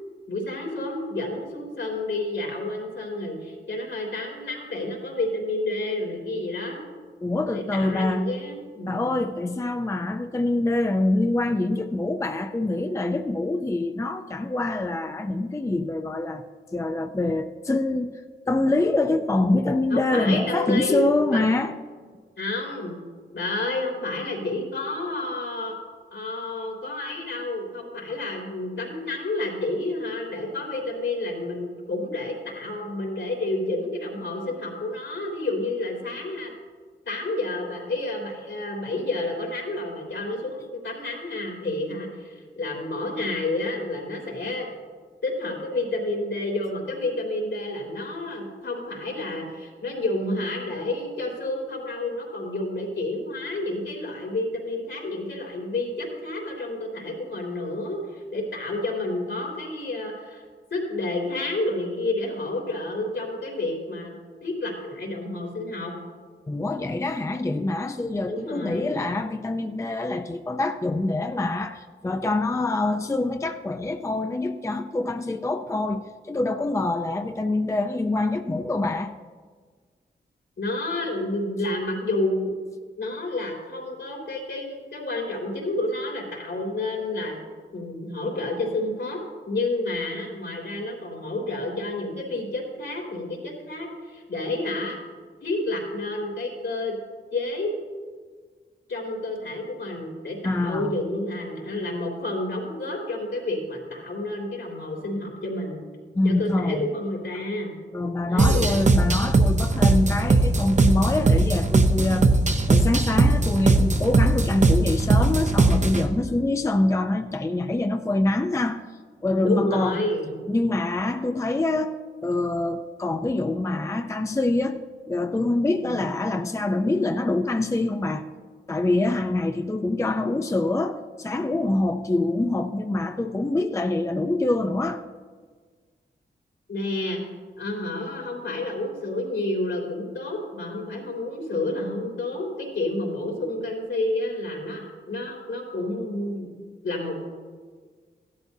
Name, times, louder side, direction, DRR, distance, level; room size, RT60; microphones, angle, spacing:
voice 1, 0.3-6.8 7.5-9.1 19.9-21.4 22.4-23.0 23.3-25.7 26.1-36.5 37.1-44.7 45.2-60.4 60.7-64.1 64.4-65.9 68.2-69.0 80.6-82.5 83.0-87.4 87.7-89.2 89.5-95.0 95.4-97.0 97.3-97.7 98.9-105.8 106.2-107.8 108.3-108.9 116.3-116.4 119.4-120.4 125.8-126.0 136.7-137.2 137.6-146.5 146.8-147.2, left 2 dB, 80° left, -2 dB, 3.5 m, -30 dB
voice 2, 7.2-8.3 8.9-16.4 16.7-18.2 18.5-21.7 66.5-79.1 100.4-101.0 106.1-106.9 107.9-118.8 119.2-120.0 120.5-121.9 122.2-124.8 125.1-128.2 128.7-135.0, left 2 dB, 15° left, 6 dB, 0.5 m, -25 dB
sound 1, 108.4-116.1, right 2 dB, 40° right, 0.8 m, -19 dB
16.0 x 12.5 x 2.7 m, 1.5 s
wide cardioid pair, 95°, 19 cm